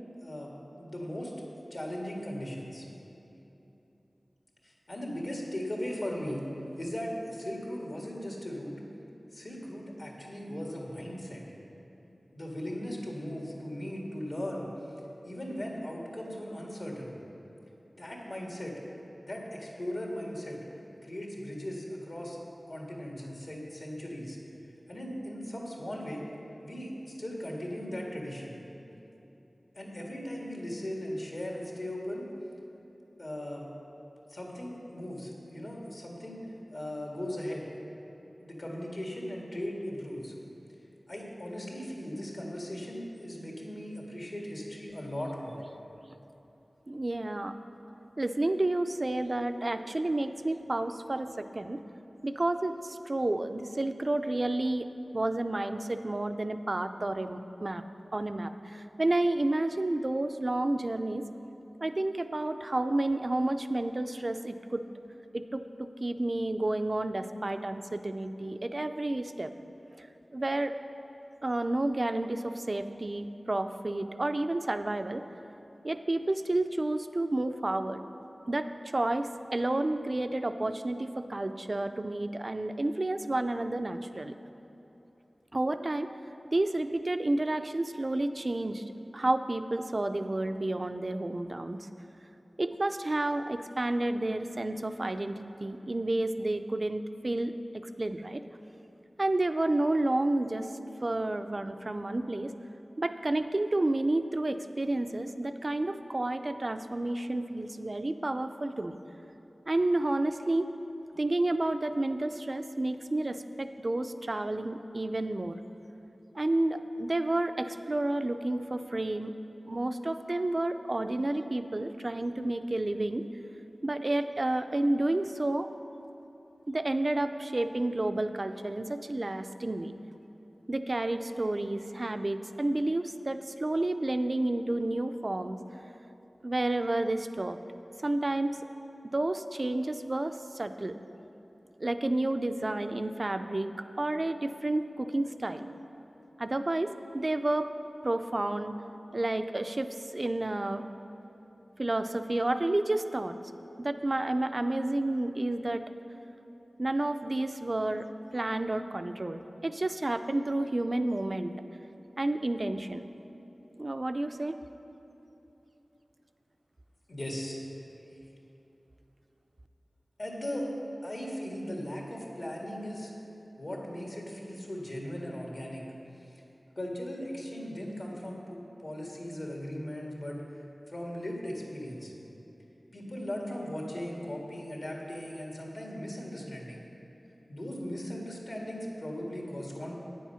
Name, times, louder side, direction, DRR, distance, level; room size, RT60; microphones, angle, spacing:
voice 1, 0.2-1.3 1.7-2.9 4.6-6.5 6.8-8.8 9.3-11.4 12.3-14.7 15.2-17.1 18.0-18.8 19.2-20.6 21.0-22.4 22.7-24.4 24.9-26.2 26.6-28.6 29.7-32.2 33.2-33.7 34.3-36.4 36.7-37.7 38.4-40.3 41.1-45.6 167.1-167.6 170.2-170.7 171.0-173.1 173.6-175.8 176.3-176.4 176.7-180.4 180.9-182.1 182.9-186.8 187.5-189.9, equal, 65° left, -2 dB, 1.8 m, -38 dB
voice 2, 46.9-47.6 48.2-51.8 52.2-54.9 55.1-57.8 58.1-61.3 61.8-64.8 65.3-69.5 70.0-70.1 70.3-70.8 71.4-75.2 75.8-78.0 78.5-84.3 85.5-86.1 86.5-88.8 89.1-91.9 92.6-98.4 99.2-100.7 101.0-102.5 103.0-109.0 109.7-110.7 111.1-115.6 116.3-119.3 119.7-123.2 123.8-125.7 126.7-129.9 130.7-135.6 136.4-137.6 138.0-138.6 139.0-141.0 141.8-143.7 144.0-145.6 146.4-147.7 148.0-148.8 149.1-150.9 151.8-153.4 153.8-155.8 156.8-158.1 158.3-161.5 162.2-163.0 163.8-164.6, right 2 dB, 50° right, 9 dB, 0.4 m, -30 dB
8.8 x 7.5 x 5.6 m, 3.0 s
wide cardioid pair, 50°, 0 cm